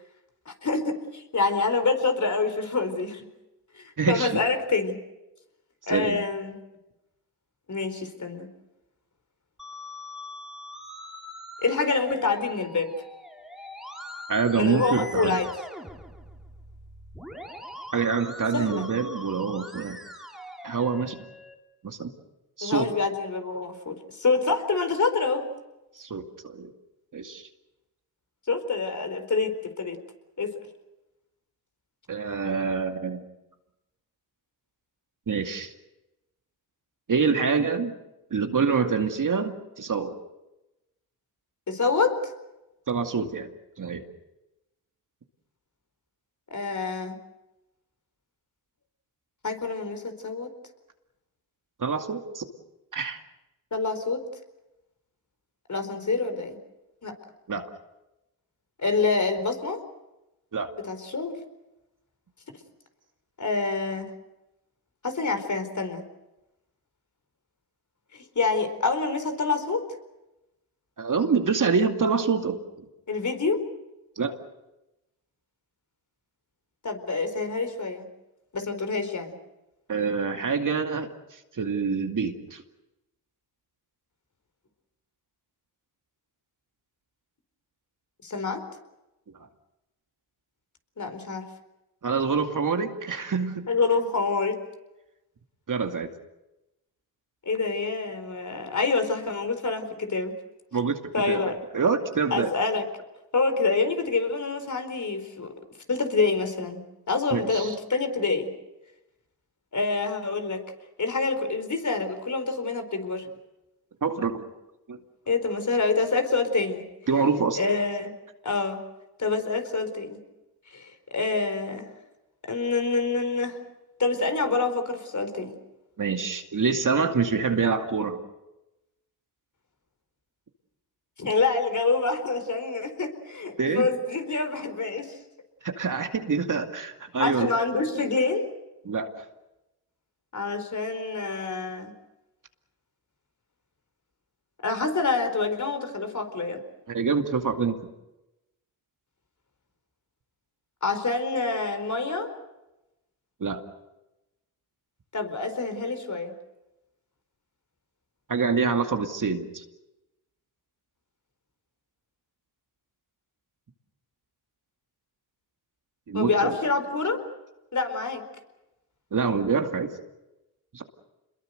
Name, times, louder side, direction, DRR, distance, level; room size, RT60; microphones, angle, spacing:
voice 1, 0.5-3.3 3.8-5.0 5.9-6.6 7.7-8.5 11.6-12.9 14.6-15.5 18.5-18.9 22.6-25.4 28.5-30.0 30.4-30.5 41.7-42.1 46.5-47.2 49.4-50.5 53.7-54.2 55.7-56.5 57.0-57.1 58.8-59.8 60.8-61.4 63.4-64.1 65.0-66.0 68.1-69.8 73.1-73.6 76.8-78.1 78.5-79.3 88.2-88.6 91.0-91.4 93.7-94.6 97.5-100.3 101.1-101.6 102.3-102.8 103.3-105.5 105.9-106.8 107.1-108.5 109.7-110.6 111.0-113.2 115.3-116.8 117.5-118.1 118.4-118.8 119.2-120.2 120.7-121.9 122.5-123.6 124.0-125.5 131.2-135.2 137.2-138.5 140.3-141.9 144.6-146.6 150.8-152.3 155.1-156.3 166.1-167.2 167.7-168.2, left 4 dB, 40° left, 7 dB, 4.4 m, -26 dB
voice 2, 4.0-4.4 5.9-6.2 14.3-15.4 17.9-20.0 20.6-21.2 21.8-22.1 22.6-22.9 26.0-26.7 27.1-27.5 32.1-33.2 35.3-35.7 37.1-37.9 38.3-40.2 42.9-43.5 43.8-44.0 51.8-52.4 52.9-53.2 57.5-57.7 60.5-60.7 71.0-72.9 74.2-74.4 79.9-81.1 81.6-82.6 92.0-93.7 95.7-96.1 100.7-102.5 107.3-107.7 114.0-114.5 114.9-115.0 117.1-117.6 126.0-128.2 133.6-133.9 135.6-137.5 138.8-139.3 146.9-147.8 153.4-153.6 158.3-159.6 166.1-166.6 169.1-170.0 170.7-170.8, right 5 dB, 40° right, 5 dB, 2.4 m, -26 dB
Musical instrument, 9.6-21.5, equal, ahead, 3.7 m, -43 dB
27.0 x 22.0 x 6.7 m, 0.96 s
supercardioid pair, 55°, 47 cm